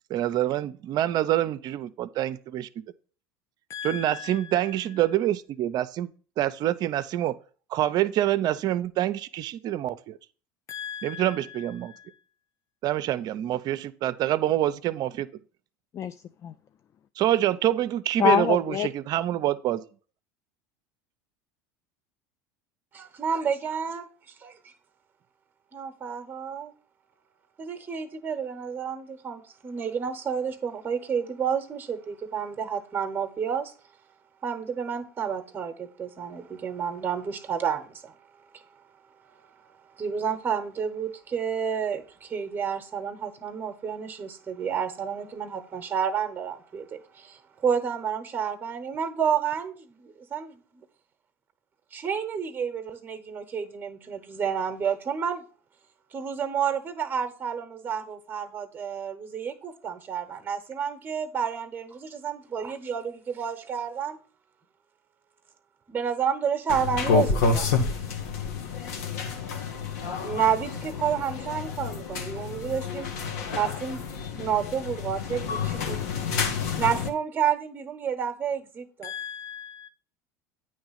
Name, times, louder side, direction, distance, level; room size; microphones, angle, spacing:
voice 1, 0.1-2.7 3.8-6.1 6.4-7.3 7.7-10.2 11.0-11.9 12.8-15.3 17.2-19.8, right 13 dB, 50° right, 0.5 m, -26 dB
voice 2, 3.7-4.5 10.7-11.4 11.9-12.1 15.9-16.1 16.4-16.5 18.2-18.9 79.0-79.9, left 10 dB, 35° left, 0.3 m, -29 dB
voice 3, 22.9-24.7 25.7-26.7 27.6-33.7 34.4-38.2 38.5-38.6 40.0-50.8 51.9-55.4 56.1-64.2 65.9-67.8 70.2-73.1 73.5-74.1 74.3-76.0 76.8-79.1, right 7 dB, 25° right, 0.9 m, -30 dB
sound 1, 66.7-77.1, left 5 dB, 80° left, 1.1 m, -29 dB
8.8 x 3.2 x 5.5 m
supercardioid pair, 95°, 9 cm